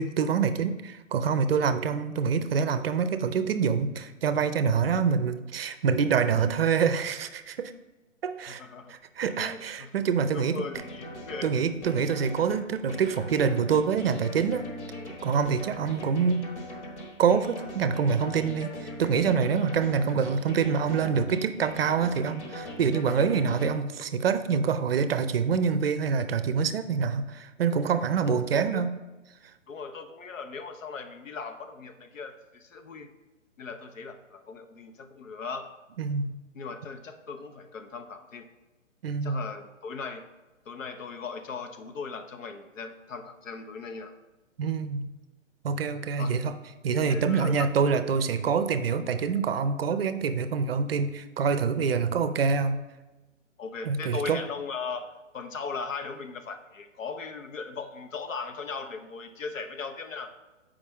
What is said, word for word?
tư vấn tài chính. Còn không thì tôi làm trong tôi nghĩ tôi có thể làm trong mấy cái tổ chức tín dụng cho vay cho nợ đó, mình mình đi đòi nợ thuê. Nói chung là tôi nghĩ tôi nghĩ tôi nghĩ tôi sẽ cố thức được thuyết phục gia đình của tôi với ngành tài chính đó. Còn ông thì chắc ông cũng cố với ngành công nghệ thông tin đi. Tôi nghĩ sau này nếu mà trong ngành công nghệ thông tin mà ông lên được cái chức cao cao á, thì ông ví dụ như quản lý này nọ thì ông sẽ có rất nhiều cơ hội để trò chuyện với nhân viên hay là trò chuyện với sếp này nọ, nên cũng không hẳn là buồn chán đâu. Đúng rồi, tôi cũng nghĩ là nếu mà sau này mình đi làm có đồng nghiệp này kia thì sẽ vui, nên là tôi thấy là, là công nghệ thông tin chắc cũng được. Ừ. Nhưng mà tôi, chắc tôi cũng phải cần tham khảo thêm. Ừ. Chắc là tối nay tối nay tôi gọi cho chú tôi làm trong ngành xem tham khảo xem tối nay như nào. Ừ. Ok ok à, vậy thôi vậy thôi thì tóm lại nha, tôi là tôi sẽ cố tìm hiểu tài chính, còn ông cố gắng tìm hiểu công nghệ thông tin, coi thử bây giờ là có ok không. Ok, thế tôi hẹn ông uh, tuần sau là hai đứa mình là phải có cái nguyện vọng rõ ràng cho nhau để ngồi chia sẻ với nhau tiếp nha.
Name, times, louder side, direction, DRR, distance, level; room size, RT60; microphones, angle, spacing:
voice 1, 0.0-7.7 8.2-8.6 8.9-10.6 11.4-14.6 15.2-16.5 17.2-28.9 36.0-36.3 39.0-39.4 44.6-45.1 45.6-46.6 46.8-52.8 53.8-54.4, right 6 dB, 50° right, 11 dB, 0.5 m, -26 dB
voice 2, 8.5-9.0 9.3-9.9 10.3-11.5 28.2-28.8 29.7-33.1 33.6-35.7 36.5-38.5 39.2-40.2 40.7-44.1 46.2-46.4 47.1-47.7 53.6-60.3, left 5 dB, 80° left, 8 dB, 0.9 m, -38 dB
sound 1, 10.7-23.7, left 1 dB, 60° left, 1.5 m, -41 dB
7.2 x 5.0 x 3.5 m, 1.1 s
hypercardioid pair, 150°, 39 cm